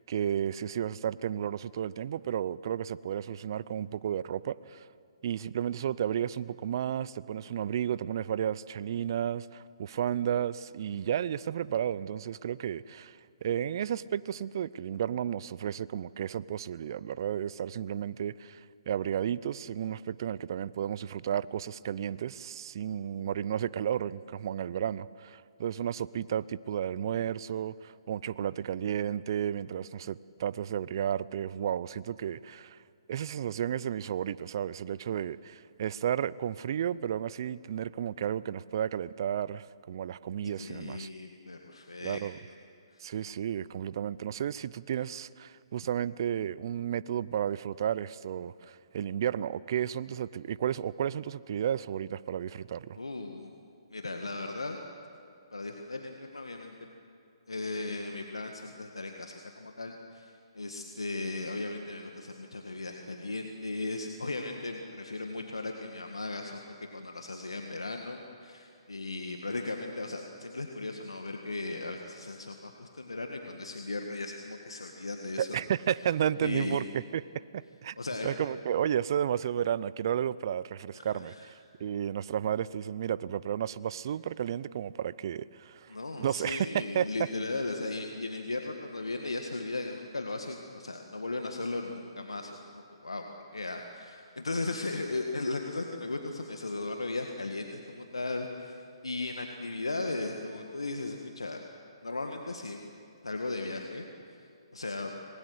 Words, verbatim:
que sí, sí vas a estar tembloroso todo el tiempo, pero creo que se podría solucionar con un poco de ropa. Y simplemente solo te abrigas un poco más, te pones un abrigo, te pones varias chalinas, bufandas y ya, ya estás preparado. Entonces creo que eh, en ese aspecto siento de que el invierno nos ofrece como que esa posibilidad, ¿verdad? De estar simplemente abrigaditos en un aspecto en el que también podemos disfrutar cosas calientes sin morirnos de calor, como en el verano. Entonces una sopita tipo de almuerzo o un chocolate caliente mientras, no sé, tratas de abrigarte. Wow, siento que esa sensación es de mis favoritas, ¿sabes? El hecho de estar con frío, pero aún así tener como que algo que nos pueda calentar, como las comidas y demás. Sí, Claro, perfecto. sí, sí, completamente. No sé si tú tienes justamente un método para disfrutar esto, el invierno, o qué son tus acti- y cuáles, o cuáles son tus actividades favoritas para disfrutarlo. Uh, mira, la verdad, para disfrutar el invierno, obviamente, eh, mi plan siempre es estar en casita como tal. Este, obviamente me gusta hacer muchas bebidas calientes. Obviamente prefiero mucho ahora que mi mamá haga son que cuando las hacía en verano. Y prácticamente, o sea, siempre es curioso, ¿no? Ver que a veces hacen sopa justo en verano y cuando es invierno ya es como que se olvidan de eso. No entendí por Y, qué. o sea, Es como que, oye, hace demasiado verano, quiero algo para refrescarme. Y nuestras madres te dicen, mira, te preparé una sopa súper caliente como para que, no, no sé. sí, literal, o sea, y, y en invierno cuando viene ya se olvida que nunca lo hacen, o sea, no vuelven a hacerlo nunca más. Wow, ya. Entonces, eh, eh, las cosas que me gustan son esas, de tomar bebidas calientes como tal, y en actividades, como tú dices, escucha, normalmente si salgo de viaje, o sea,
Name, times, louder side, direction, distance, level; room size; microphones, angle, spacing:
voice 1, 0.1-4.9 5.2-32.8 33.1-41.1 42.0-42.4 43.0-53.0 75.4-77.2 77.5-77.9 78.2-87.1, right 9 dB, 50° right, 0.6 m, -32 dB
voice 2, 40.6-42.2 42.9-43.2 53.0-53.5 53.9-54.8 55.5-56.7 57.5-66.6 66.9-75.6 76.4-76.8 78.0-78.4 80.9-81.5 85.9-93.2 93.5-101.6 102.0-102.8 103.2-104.4 104.7-105.1, left 2 dB, 85° left, 1.9 m, -37 dB
26.0 x 21.0 x 8.0 m
figure-of-eight pair, 135°, 3 cm